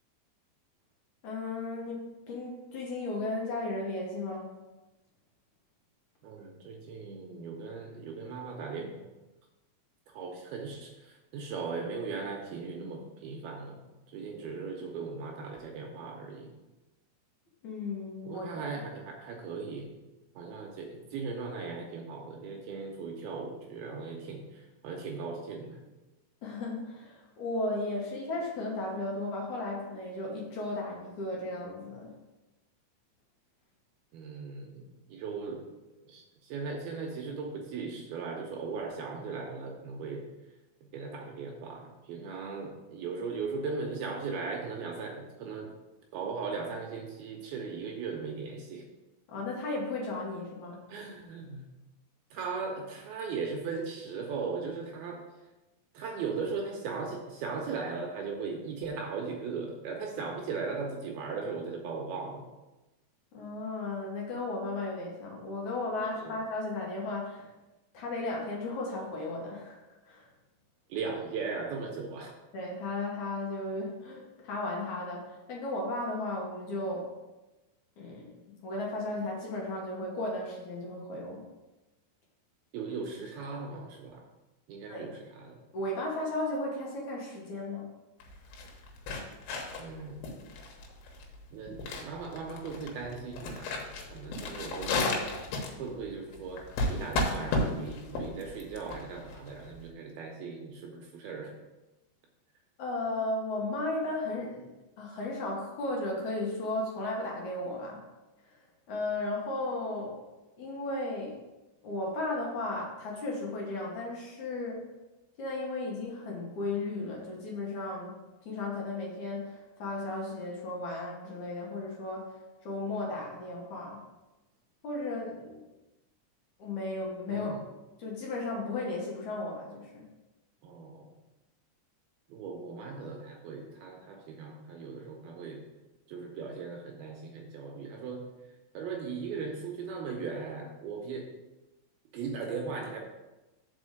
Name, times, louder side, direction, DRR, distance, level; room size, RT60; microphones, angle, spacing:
voice 1, 1.2-4.5 17.6-18.5 26.4-32.1 49.3-50.8 63.3-67.5 67.9-69.8 70.1-70.3 72.5-75.2 75.5-77.1 78.0-78.4 78.6-81.4 84.9-85.1 85.7-87.9 102.8-108.0 108.5-108.6 108.9-110.2 110.6-111.4 111.8-114.8 115.4-118.2 118.5-122.3 122.6-124.0 124.8-125.6 126.6-127.5 128.0-130.0, left 2 dB, 65° left, -2 dB, 2.0 m, -35 dB
voice 2, 6.2-9.0 10.1-16.5 18.3-19.9 20.3-25.8 34.1-35.7 36.1-40.3 40.9-45.8 46.1-48.9 50.9-51.7 52.3-55.3 55.9-62.5 66.2-66.4 70.9-72.4 82.7-84.3 84.7-85.6 89.8-90.3 91.5-93.8 94.1-95.0 95.7-101.5 127.3-127.6 130.6-131.1 132.3-135.7 136.1-138.3 138.7-141.3 142.1-143.0, right 4 dB, 75° right, 1 dB, 2.4 m, -38 dB
sound 1, 88.2-99.9, left 2 dB, 85° left, 3.5 m, -34 dB
5.6 x 5.4 x 6.4 m, 1.1 s
omnidirectional pair, 5.0 m